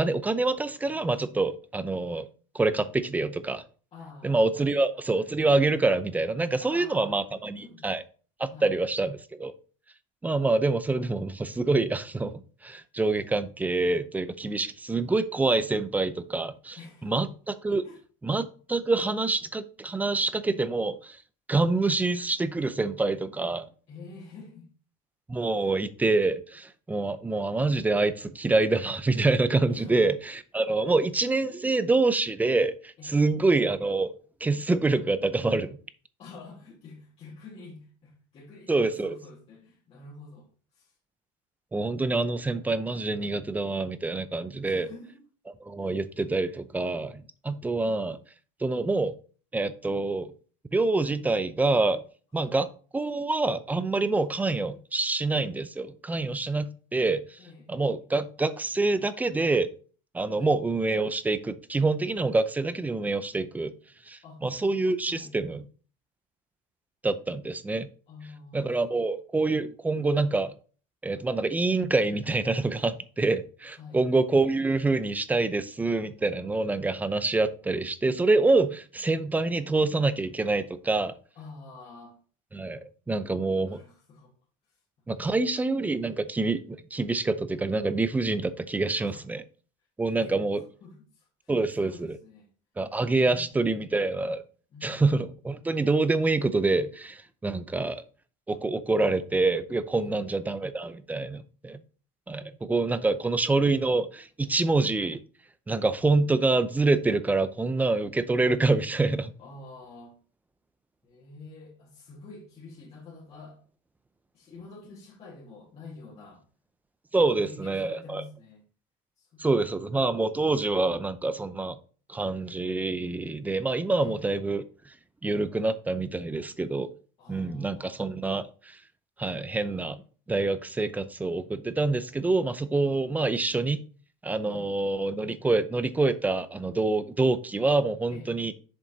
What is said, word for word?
あ、で、お金渡すから、ま、ちょっと、あの、これ買ってきてよとか、で、ま、お釣りはそう、お釣りはあげるからみたいな、なんかそういうのは、まあ、たまに、はい、あったりはしたんですけど、まあまあ、でもそれでも、もうすごい、あの、上下関係というか厳しくて、すごい怖い先輩とか、全く全く話しか話しかけても、ガン無視してくる先輩とかええ。もういて、もうもう、あ、マジであいつ嫌いだわみたいな感じで、あの、もういちねん生同士で、すっええ。ごい、あの、結束力が高まる。ああ、ぎゃ逆に逆にそうですそうです。そうですね。なるほど。もうほんとに、あの先輩マジで苦手だわみたいな感じで、あの、言ってたりとか、あとは、その、もう、えっと、寮自体が、ま、学校はあんまりもう関与しないんですよ。関与してなくて、ええ。あ、もう、が学生だけで、あの、もう運営をしていく、基本的にはもう学生だけで運営をしていく、あ、ま、そういうシはい。ステムだったんですね。ああ。だからもう、こういう今後なんか、えっと、ま、なんか委員会みたいなのがあって、はい。今後こういう風にしたいですみたいなのをなんか話し合ったりして、それを先輩に通さなきゃいけないとかああ。はい、なんかなるもうほど。ま、会社よりなんかきび厳しかったというか、なんか理不尽だった気がしますね。もうなんかもうそうですそうでそうですす。ね。が揚げ足取りみたいな、うん。ほんとにどうでもいいことで、なんか、おこ怒られて、いや、こんなんじゃダメだみたいなって。はい。ここなんかこの書類のいち文字、なんかフォントがずれてるから、こんなん受け取れるかみたいな。ああ。ええ、あ、すごい厳しい、なかなか、し今時の社会でもないようなそうですね、はい。厳罰が出てますね。そそうですそうです。まあ、もう当時はなんかそんな感じで、ま、今はもうだいぶ緩くなったみたいですけど、うん、なんかああ。そんな、はい、変な大学生活を送ってたんですけど、ま、そこを、ま、一緒に、あはい。の、乗り越え乗り越えたあの、どう同期はもうほんとええ。に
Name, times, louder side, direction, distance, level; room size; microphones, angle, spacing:
voice 1, 0.0-2.3 2.5-3.6 4.2-8.0 8.4-9.5 10.2-12.3 12.6-16.8 17.0-17.9 18.2-21.2 21.5-23.7 25.3-34.1 34.4-35.8 38.7-39.2 41.7-44.9 45.6-48.2 48.6-49.1 49.5-50.3 50.7-52.0 52.3-52.7 52.9-57.4 57.7-59.7 60.1-63.7 64.1-65.6 67.0-67.9 68.5-70.5 71.0-81.1 82.5-83.8 85.1-89.4 90.0-90.6 91.5-92.2 92.8-94.4 94.8-98.0 98.5-101.8 102.3-105.2 105.7-109.3 117.1-118.2 119.4-121.8 122.1-124.9 125.2-126.9 127.3-128.8 129.2-130.0 130.3-133.8 134.2-138.5, right 3 dB, 10° right, 0.5 m, -26 dB
voice 2, 3.9-4.7 6.6-7.2 7.6-7.9 8.5-8.8 16.8-17.1 17.8-18.0 23.9-24.7 25.6-25.7 29.7-30.1 30.8-31.0 33.0-33.2 36.2-40.9 44.6-45.3 45.8-46.0 52.4-52.6 57.4-57.7 60.3-60.5 64.2-64.4 65.1-65.4 68.1-69.1 73.8-74.1 81.4-82.2 83.6-84.3 84.7-84.8 85.1-85.5 89.0-89.2 90.0-91.5 91.8-92.5 93.2-94.0 94.7-95.0 99.9-100.2 103.0-103.2 109.4-110.2 111.0-113.6 114.3-116.4 117.2-118.6 119.2-119.7 124.0-124.3 127.2-128.0 134.4-134.7 138.1-138.4, left 3 dB, 35° left, 2.4 m, -47 dB
7.3 x 5.2 x 3.9 m
supercardioid pair, 130°, 17 cm